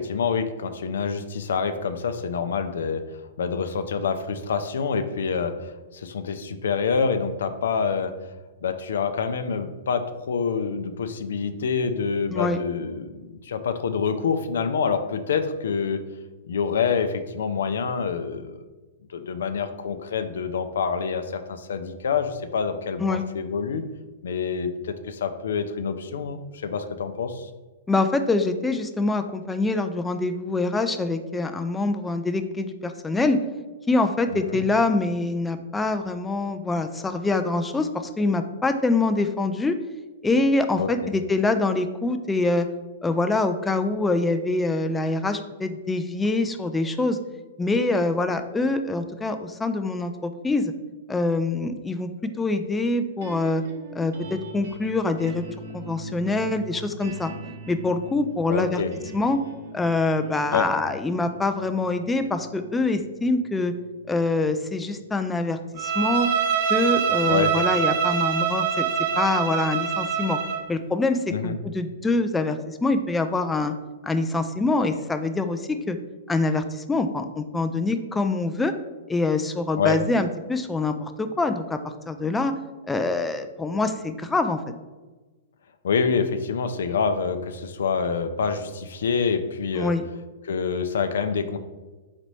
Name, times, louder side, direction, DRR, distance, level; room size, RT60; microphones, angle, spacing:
voice 1, 0.0-3.0 3.4-8.1 8.6-16.0 16.5-18.6 19.1-23.8 24.2-27.5 34.3-34.6 40.8-40.9 58.5-58.9 60.5-60.7 67.3-67.5 71.3-71.6 79.8-80.0 85.8-89.9 90.4-91.6, left 6 dB, 75° left, 10 dB, 0.4 m, -26 dB
voice 2, 27.9-33.4 33.9-39.8 40.2-42.7 43.0-47.2 47.6-50.7 51.1-52.1 52.4-53.6 53.9-55.4 55.7-57.3 57.7-58.8 59.1-59.4 59.7-63.7 64.1-66.3 66.7-68.9 69.2-70.4 70.7-73.7 74.0-76.0 76.3-78.7 79.1-82.5 82.9-84.6 89.7-90.0, left 2 dB, 10° left, 8 dB, 0.3 m, -25 dB
sound 1, 53.2-65.5, right 2 dB, 75° right, 1.0 m, -42 dB
Bowed string instrument, 65.8-70.7, right 7 dB, 55° right, 0.6 m, -24 dB
4.1 x 4.0 x 3.1 m, 1.2 s
hypercardioid pair, 130°, 0 cm